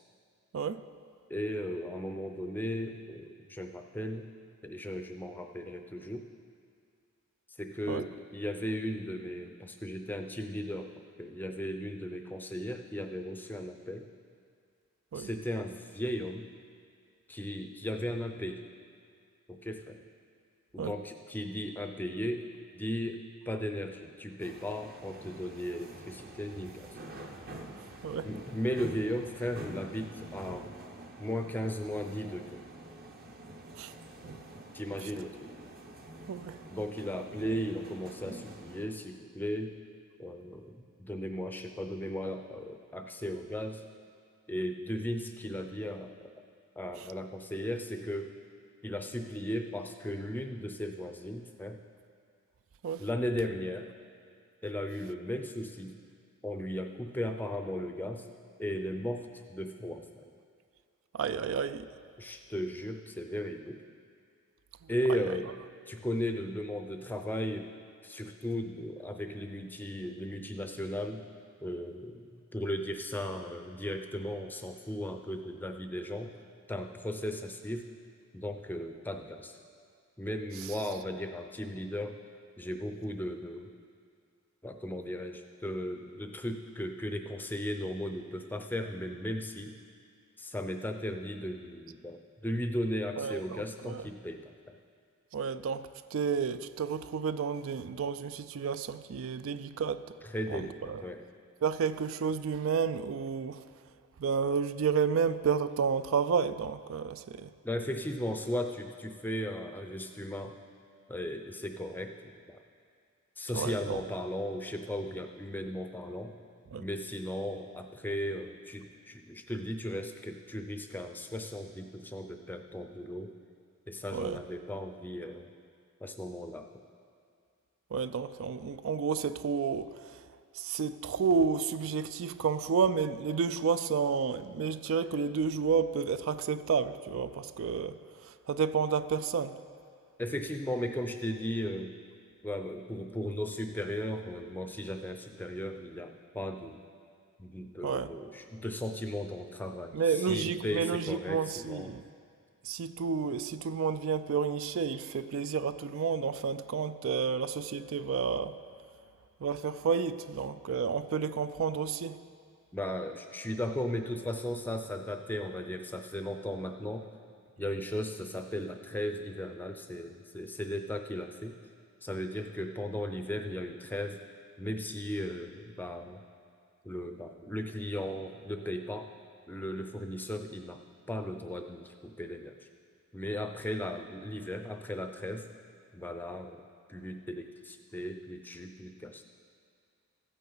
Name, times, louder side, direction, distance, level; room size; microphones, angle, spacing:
voice 1, 0.5-0.8 7.9-8.1 15.1-15.3 20.8-20.9 28.0-28.3 33.8-33.9 34.2-34.4 36.3-36.6 52.8-53.1 61.1-61.9 64.8-65.2 93.2-94.0 95.3-100.1 100.5-101.0 101.6-103.6 104.2-107.5 113.5-114.0 116.7-116.8 124.1-124.4 127.9-130.2 130.5-139.6 147.8-148.1 149.9-152.0 152.6-158.6 159.4-162.2, right 6 dB, 65° right, 0.4 m, -31 dB
voice 2, 1.3-4.3 4.6-6.3 7.6-10.9 11.2-14.1 15.1-16.5 17.3-18.7 19.5-20.0 20.7-22.5 22.7-27.0 28.2-30.7 31.2-32.6 34.7-35.5 36.7-39.8 40.2-43.8 44.5-46.3 46.8-48.3 48.8-51.8 53.0-53.9 54.6-56.0 56.4-58.3 58.6-60.2 62.2-63.8 64.9-65.5 65.9-67.7 68.0-71.3 71.6-76.4 76.7-77.9 78.3-79.6 80.2-82.2 82.6-83.7 84.6-89.8 90.4-94.8 100.2-101.2 107.6-110.5 111.1-112.6 113.4-116.4 116.8-123.3 123.9-125.5 126.0-126.7 140.2-141.9 142.4-146.8 147.4-152.0 162.7-167.1 167.6-171.6 172.0-174.2 174.6-176.2 176.8-179.1 179.5-180.8 181.1-182.5 183.1-185.5 185.9-186.6 186.9-189.2, equal, 10° left, 0.5 m, -36 dB
sound 1, 24.4-38.8, right 1 dB, 45° right, 0.8 m, -47 dB
15.0 x 8.5 x 4.0 m
head